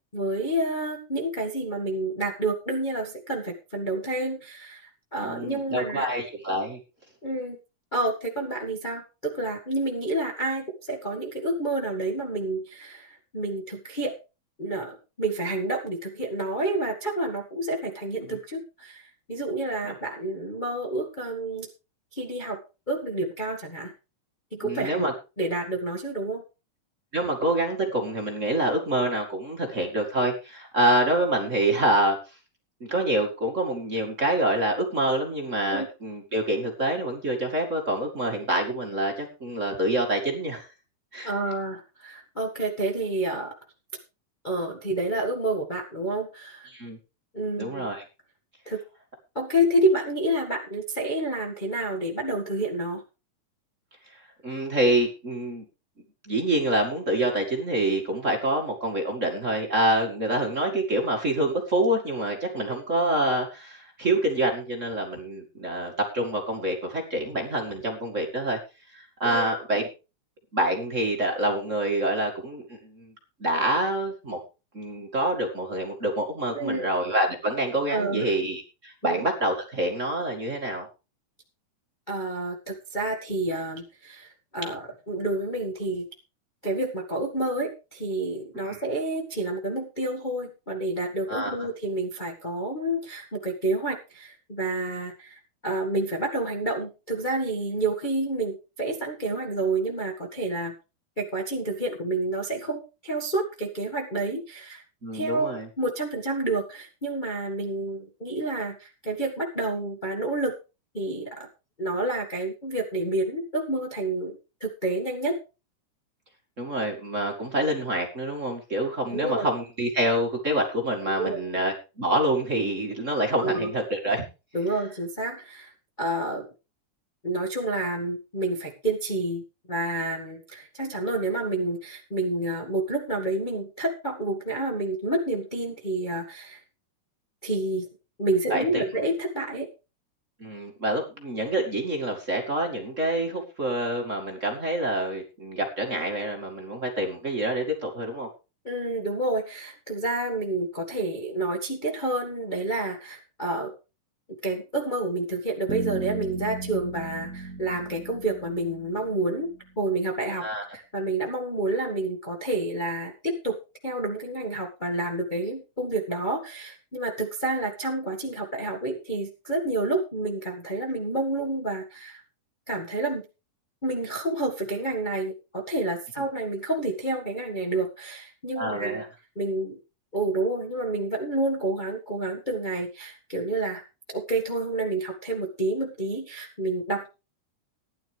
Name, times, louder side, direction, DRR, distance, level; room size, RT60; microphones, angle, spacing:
voice 1, 0.1-6.1 7.2-7.6 7.9-14.1 14.6-21.7 22.1-22.6 22.9-23.9 24.5-25.1 25.4-26.4 35.7-35.9 41.2-43.5 44.4-46.7 47.3-47.9 48.6-48.8 49.3-53.0 69.2-69.5 76.5-76.9 77.9-78.3 79.0-79.2 82.1-86.0 86.6-100.7 101.2-104.8 105.1-105.5 105.8-110.5 110.9-111.5 111.8-115.4 119.1-119.5 121.2-121.4 123.4-123.7 124.5-125.7 126.0-126.4 127.2-136.6 137.4-137.9 138.2-139.7 148.6-153.7 154.4-159.5 159.7-160.5 160.7-163.6 163.8-172.2 172.7-173.2 173.8-179.0 179.3-179.8 180.1-183.8 184.1-187.1, right 2 dB, 20° left, 0 dB, 1.4 m, -29 dB
voice 2, 5.2-6.8 24.6-25.1 27.1-32.4 32.8-40.7 41.1-41.3 46.7-47.0 47.6-48.0 54.1-55.6 56.3-68.6 68.9-69.9 70.5-73.1 73.4-74.4 74.7-80.9 88.5-88.8 91.3-91.7 105.0-105.7 116.6-124.2 138.5-138.8 140.4-148.3 160.4-160.6 178.6-179.1, right 1 dB, 25° right, 1 dB, 2.1 m, -26 dB
Bass guitar, 155.7-159.6, right 3 dB, 50° right, 1.1 m, -35 dB
16.0 x 11.0 x 3.4 m, 0.30 s
omnidirectional pair, 3.6 m